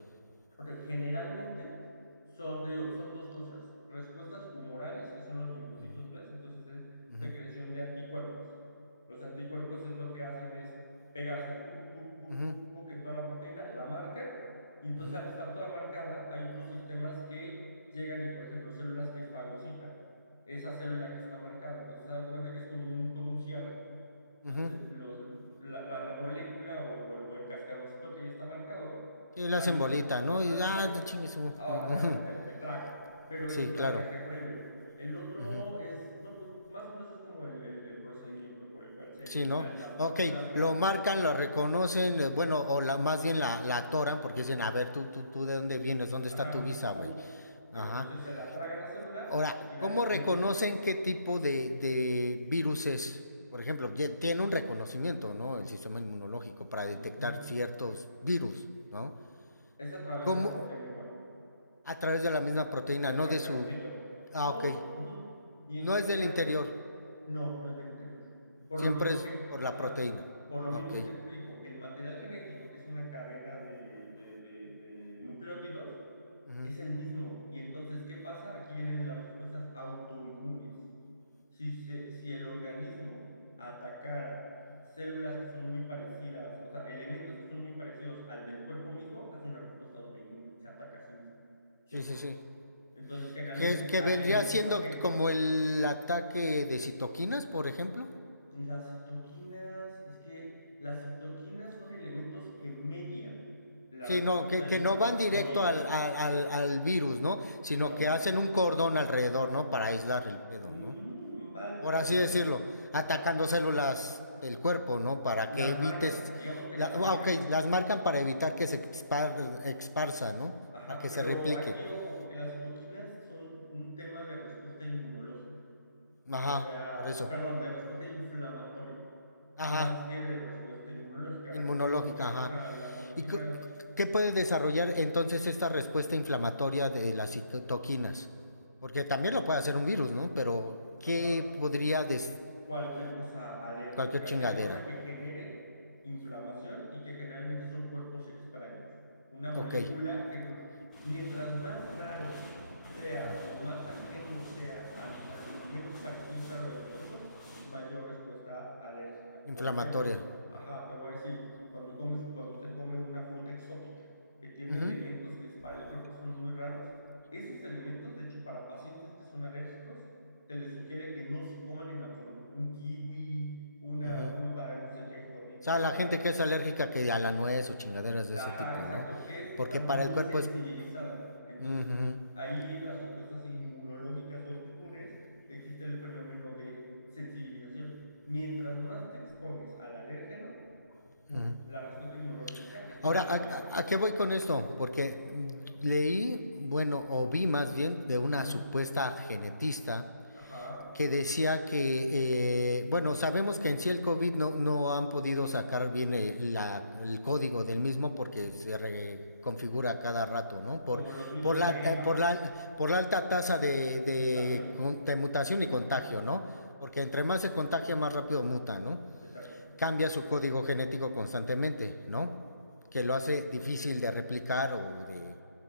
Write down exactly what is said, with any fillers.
Porque generalmente son, te digo, son dos cosas. Respuestas humorales, que son los linfocitos B, entonces es Ujú. secreción de anticuerpos. Los anticuerpos es lo que hacen es pegarse pu, pu, pu, Ujú. pu, pu, en toda la proteína, la marcan, y entonces Ujú. al estar toda marcada, hay unos sistemas que llegan y, por ejemplo, células que fagocitan esa célula que está marcada. Entonces, se dan cuenta que es como un, como un cierre. Ujú. Entonces, los, la, la, la molécula o, o, o el cascaroncito que ya está marcado. Y lo hacen bolita, ¿no? Y ah, de chingues. Ahora te, te traga. Pero sí, es claro. Previo. El otro uh-huh. es, más o menos es como el, el, el procedimiento por el cual se... Sí, ¿no? Ok, lo marcan, lo reconocen, bueno, o la, más bien la, la atoran porque dicen, a ver, tú, tú, tú de dónde vienes, dónde está tu visa, güey. Ajá. Ahora, ¿cómo reconocen qué tipo de, de virus es? Por ejemplo, tiene un reconocimiento, ¿no? El sistema inmunológico para detectar ciertos virus, ¿no? Es a través ¿Cómo? De la proteína. A través de la misma proteína, no de su... Ah, ok. No es del interior. No, no es del interior. Por Siempre es por la proteína. Por lo okay. mismo que explico, el material genético, que es una cadena de, de, de, de nucleótidos, uh-huh. es el mismo. Y entonces, ¿qué pasa? Aquí vienen las respuestas autoinmunes. Si, se, si el organismo atacara células que son muy parecidas, o sea, elementos que son muy parecidos al del cuerpo mismo, hace una respuesta autoinmune, se ataca a sí mismo. Sí, sí, sí. Entonces, que, que vendría siendo que, como el ataque de citoquinas, por ejemplo. Las citoquinas, es que las citoquinas son elementos que median. Sí, no, que, que no van directo al, al, al virus, ¿no? Sino que hacen un cordón alrededor, ¿no? Para aislar el pedo, ¿no? Por así decirlo, atacando células del cuerpo, ¿no? Para que evites... La, ok, las marcan para evitar que se expar, exparsa, ¿no? Para que se replique. Las citoquinas son un tema de respuesta inmunológica. Ajá, sea, por eso. Perdón, de respuesta inflamatoria. Ajá. Más que de respuesta inmunológica. Inmunológica, ajá. ¿Y qué puede desarrollar entonces esta respuesta inflamatoria de las citoquinas? Porque también lo puede hacer un virus, ¿no? Pero, ¿qué podría des... Cualquier cosa, cualquier chingadera que genere inflamación y que generalmente son cuerpos extraños. Una okay. molécula que mientras más raro sea o más ajeno sea al bien parecido a los cuerpos, mayor respuesta alérgica. Inflamatoria. Ajá, te voy a decir, cuando, comes, cuando te comes una fruta exótica que tiene uh-huh. elementos que para el cuerpo son muy raros, esos elementos, de hecho, para pacientes que son alérgicos, se les sugiere que no se coman en absoluto un kiwi, una fruta, uh-huh. no sé qué. O sea, la gente que es alérgica que a la nuez o chingaderas de ese ah, tipo, ¿no? Porque para el cuerpo es... Uh-huh. Ahí las respuestas inmunológicas comunes existe el fenómeno de sensibilización. Mientras más te expones al alérgeno, uh-huh. la respuesta inmunológica... Ahora, ¿a, ¿a qué voy con esto? Porque leí, bueno, o vi más bien de una supuesta genetista que decía que, eh, bueno, sabemos que en sí el COVID no, no han podido sacar bien el, la, el código del mismo porque se reconfigura cada rato, ¿no? Por, por, la, eh, por, la, por la alta tasa de, de, de mutación y contagio, ¿no? Porque entre más se contagia, más rápido muta, ¿no? Cambia su código genético constantemente, ¿no? Que lo hace difícil de replicar o de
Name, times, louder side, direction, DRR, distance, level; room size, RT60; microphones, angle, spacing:
voice 1, 0.6-1.8 2.3-8.5 9.1-10.7 11.1-14.4 14.8-17.6 17.9-19.9 20.5-23.7 24.5-29.0 29.5-30.0 30.3-31.0 31.6-32.9 33.3-34.7 35.0-40.8 46.3-47.2 47.7-49.3 49.7-50.4 56.9-57.6 59.8-61.1 63.0-64.0 64.4-65.3 65.7-66.5 67.3-68.3 68.7-69.4 69.7-70.0 70.5-75.9 76.6-80.7 81.5-83.3 83.6-84.5 85.0-91.3 91.9-92.3 92.9-95.1 98.5-100.5 100.8-103.4 103.9-105.8 107.8-108.1 110.6-112.4 113.0-113.3 115.5-117.4 120.7-125.4 126.4-129.0 129.7-133.7 141.0-141.4 142.6-145.6 146.0-148.9 149.3-150.8 151.0-152.5 153.0-157.3 157.6-160.2 160.5-164.1 164.4-166.9 167.3-170.0 170.5-176.1 178.3-181.9 182.4-185.1 185.5-186.8 187.1-190.6 191.3-193.6 198.2-198.7 200.3-200.9 210.9-212.1 214.1-214.8 215.6-216.1 219.2-219.8, equal, 5° left, -5 dB, 0.4 m, -40 dB
voice 2, 24.4-24.8 29.4-32.2 33.6-34.0 35.4-35.6 39.3-39.7 40.0-47.1 47.7-48.1 49.3-49.5 49.8-53.2 53.5-58.6 58.9-59.1 60.3-60.5 61.9-63.7 64.3-64.8 65.8-66.7 68.8-69.2 69.5-70.2 70.7-71.0 76.5-76.7 91.9-92.4 93.6-98.1 104.1-110.9 111.8-112.6 112.9-116.1 116.8-120.5 121.2-121.6 126.3-126.6 127.0-127.3 129.6-129.9 131.5-132.5 133.2-133.4 134.0-138.3 138.8-142.3 144.0-144.8 149.6-149.9 153.3-153.4 159.5-160.2 164.7-165.0 174.0-174.3 175.6-178.4 178.8-179.0 179.6-180.5 181.6-182.2 191.3-191.6 193.0-200.1 201.0-211.0 211.4-216.4 216.8-219.0 219.8-222.3 222.9-225.3, left 2 dB, 60° left, 10 dB, 0.8 m, -31 dB
sound 1, 150.9-157.6, equal, 25° left, 3.2 m, -47 dB
21.0 x 7.6 x 6.5 m, 2.6 s
figure-of-eight pair, 160°, 10 cm